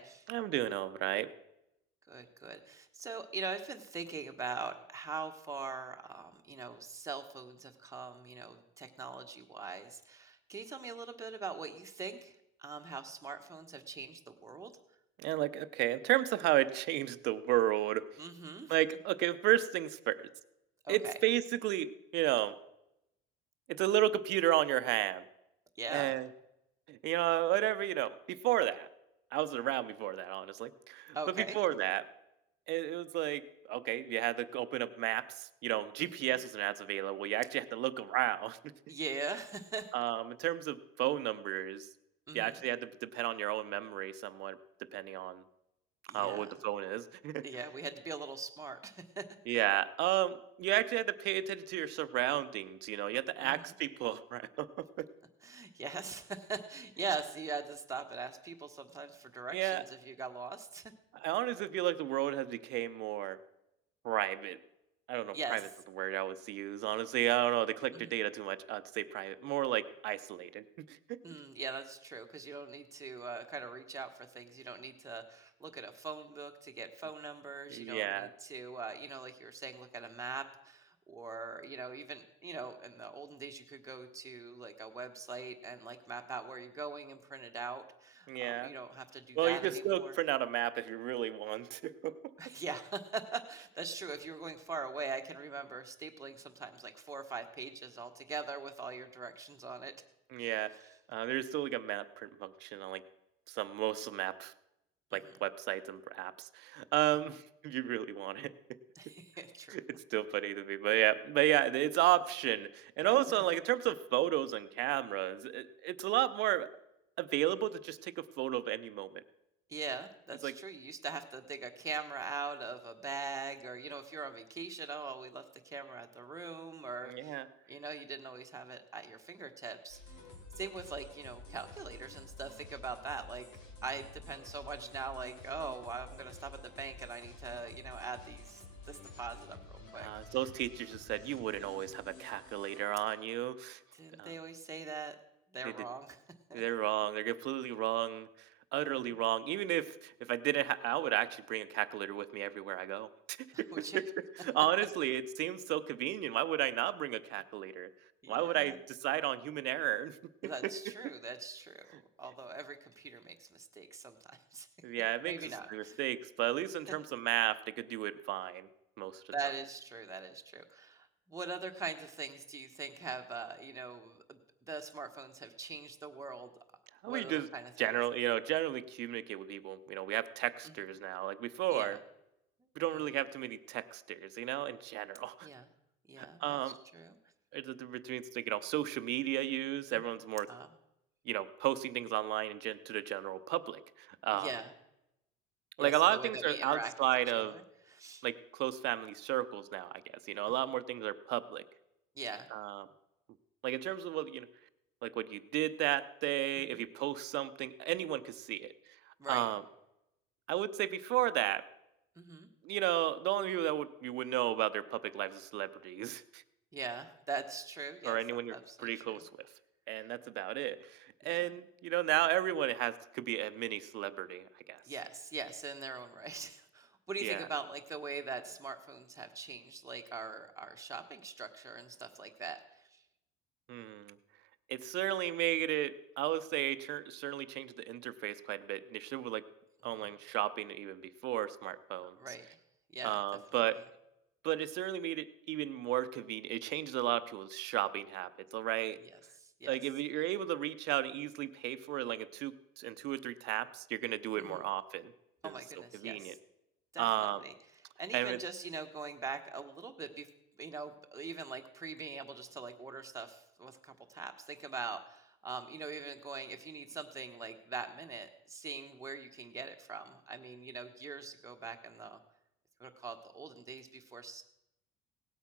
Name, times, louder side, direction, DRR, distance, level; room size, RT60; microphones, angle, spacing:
voice 1, 0.3-1.3 15.2-18.2 18.7-20.3 20.9-22.6 23.7-25.2 25.9-26.3 26.9-28.9 29.3-32.1 32.7-38.6 39.9-41.9 42.3-44.6 44.9-45.4 46.1-47.4 49.5-55.1 59.5-59.8 61.1-63.4 64.0-64.6 65.1-65.7 66.0-71.2 77.7-78.3 88.3-88.7 89.4-92.2 100.3-100.8 101.1-103.0 103.5-104.5 105.1-108.5 109.7-116.7 117.2-119.2 120.4-120.5 127.0-127.5 140.0-143.8 144.2-144.3 145.6-145.7 146.5-154.0 154.4-157.9 158.3-160.2 164.8-165.3 165.7-168.7 169.0-169.2 177.0-177.5 177.8-182.0 182.8-185.5 186.2-186.7 187.5-190.5 191.3-194.5 195.8-197.6 198.2-201.6 202.5-202.9 203.6-204.5 205.0-208.7 209.3-209.6 210.5-211.6 212.6-216.4 218.0-218.5 218.8-219.3 219.9-224.8 227.2-227.5 233.7-234.1 234.7-239.4 239.8-242.2 243.0-243.8 244.4-249.0 249.7-255.1 255.4-255.6 255.9-256.3 257.0-257.4 258.1-258.4, right 15 dB, 70° right, 14 dB, 0.7 m, -33 dB
voice 2, 2.1-14.7 18.2-18.7 20.8-21.1 25.8-26.2 31.1-31.6 36.0-36.4 38.9-39.9 42.3-42.6 46.1-46.5 47.4-49.6 53.4-53.7 55.4-60.9 65.3-65.6 67.9-68.2 71.2-90.1 92.4-99.9 100.4-100.5 105.1-105.3 107.1-107.2 108.9-109.7 113.3-113.4 119.7-127.4 127.7-130.2 130.6-133.5 133.8-140.1 143.9-145.2 145.5-146.2 146.5-146.6 148.8-149.1 153.5-154.0 158.2-158.8 160.4-164.7 165.2-166.0 169.3-176.5 177.1-177.9 180.6-180.7 181.7-182.0 182.6-183.0 185.4-185.7 186.1-187.2 189.9-190.0 190.5-190.7 194.3-194.7 195.8-196.9 197.3-197.6 197.9-198.2 202.1-202.5 206.7-206.8 209.2-209.5 212.2-212.5 216.7-218.2 218.5-219.2 220.0-220.1 221.2-221.5 224.9-233.0 239.9-240.1 242.2-242.6 242.9-243.2 243.7-243.8 249.4-249.8 254.3-254.6 255.4-256.4 256.9-257.5 258.0-260.3 260.6-272.2 272.8-274.4, right 4 dB, 15° right, 5 dB, 1.3 m, -43 dB
sound 1, 129.9-143.8, left 2 dB, 85° left, 3.7 m, -51 dB
18.0 x 8.2 x 6.1 m, 0.85 s
cardioid pair, 135°, 18 cm